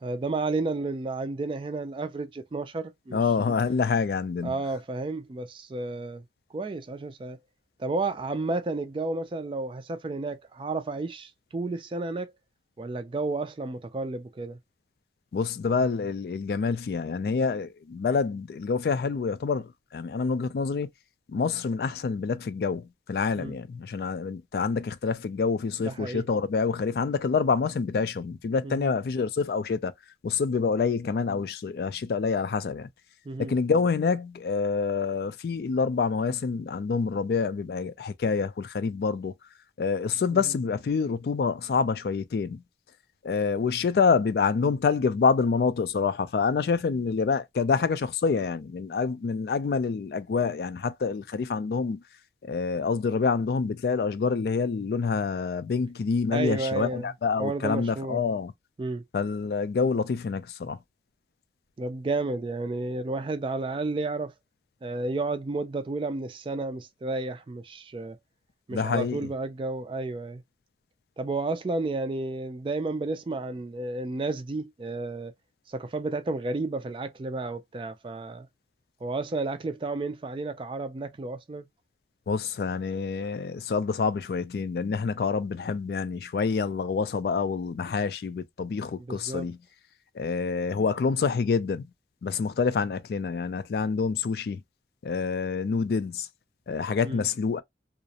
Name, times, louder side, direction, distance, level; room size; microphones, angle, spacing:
voice 1, 0.0-3.2 3.5-3.6 4.4-6.2 6.5-7.4 7.8-12.3 12.8-14.6 23.4-23.5 25.8-26.2 28.6-28.9 33.3-33.5 40.3-40.4 56.3-57.1 57.4-58.2 58.8-59.0 61.8-64.3 64.8-68.2 68.7-70.4 71.2-75.3 75.7-78.5 79.0-81.7 89.0-89.5 97.0-97.2, right 3 dB, 30° right, 0.3 m, -32 dB
voice 2, 3.1-4.5 15.3-20.9 21.3-29.9 30.2-32.9 33.4-39.3 39.8-42.6 43.2-52.0 52.4-58.5 59.1-60.8 68.7-69.2 82.3-89.6 90.1-91.9 92.2-94.6 95.0-96.3 96.7-97.6, left 5 dB, 60° left, 0.3 m, -27 dB
2.4 x 2.0 x 2.6 m
head